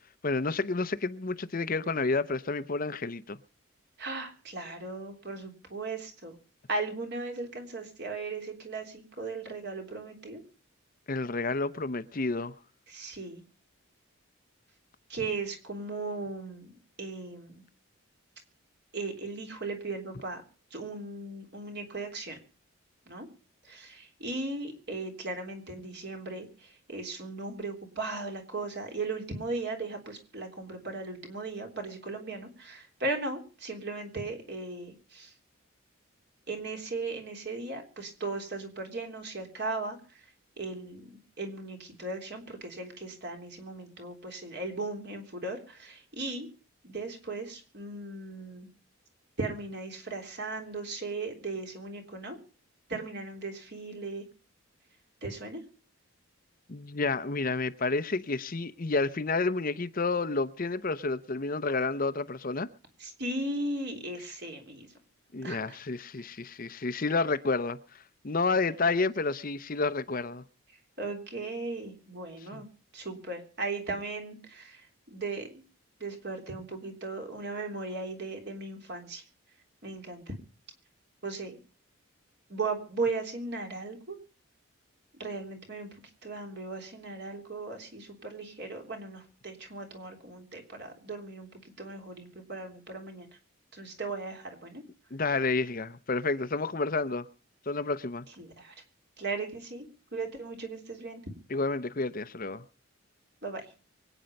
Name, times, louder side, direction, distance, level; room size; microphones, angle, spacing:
voice 1, 0.2-3.4 11.1-12.5 56.7-62.7 65.3-70.4 72.5-72.6 95.1-97.3 97.7-98.3 101.5-102.6, left 3 dB, 40° left, 0.7 m, -30 dB
voice 2, 4.0-6.3 6.7-10.4 12.9-13.4 15.1-17.5 18.9-20.4 20.7-22.4 23.1-23.3 23.7-26.5 26.9-35.3 36.5-40.0 40.6-41.1 41.4-46.5 46.8-48.7 49.4-52.4 52.9-54.2 55.2-55.6 63.0-64.9 65.4-65.6 71.0-72.7 72.9-74.8 75.1-75.5 76.0-79.2 79.8-80.3 81.2-81.6 82.5-84.2 85.2-85.9 86.2-91.5 91.8-93.3 93.8-94.8 98.4-98.7 99.2-99.9 100.1-101.2 103.4-103.6, right 3 dB, 50° right, 3.5 m, -37 dB
24.5 x 9.0 x 5.3 m
head